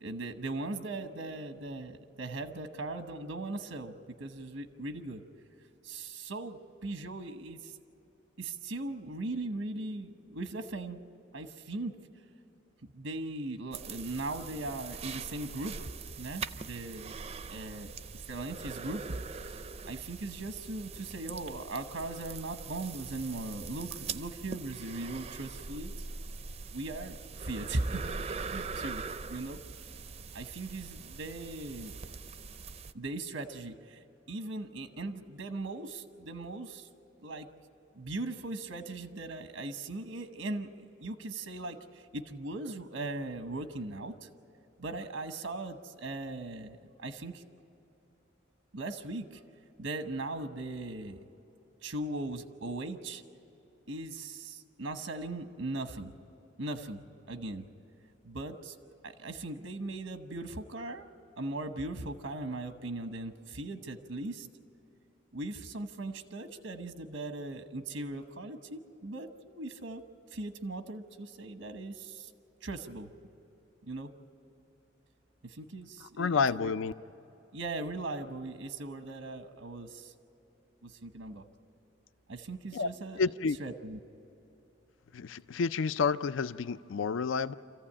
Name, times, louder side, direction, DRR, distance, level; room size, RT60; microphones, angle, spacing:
voice 1, 0.0-5.2 5.8-7.8 8.4-11.0 11.3-12.0 12.8-15.9 16.2-17.1 17.5-19.0 19.4-26.1 26.7-28.2 28.5-29.6 30.3-31.9 32.9-36.9 37.2-37.5 37.9-44.3 44.8-47.4 48.7-49.4 49.8-51.2 51.8-53.2 53.9-56.1 56.6-57.6 58.2-58.7 59.0-61.1 61.4-64.5 65.3-70.0 70.3-72.3 72.6-73.1 73.8-74.1 75.4-76.7 77.0-77.1 77.5-80.1 80.8-81.5 82.3-83.2 83.6-84.0, right 2 dB, 90° right, 7 dB, 1.1 m, -39 dB
sound 1, 13.7-32.9, right 4 dB, 35° right, 0.5 m, -42 dB
voice 2, 76.0-76.9 82.7-82.9 83.2-83.6 85.1-87.5, left 5 dB, 80° left, 14 dB, 0.4 m, -30 dB
26.5 x 15.0 x 8.7 m, 3.0 s
head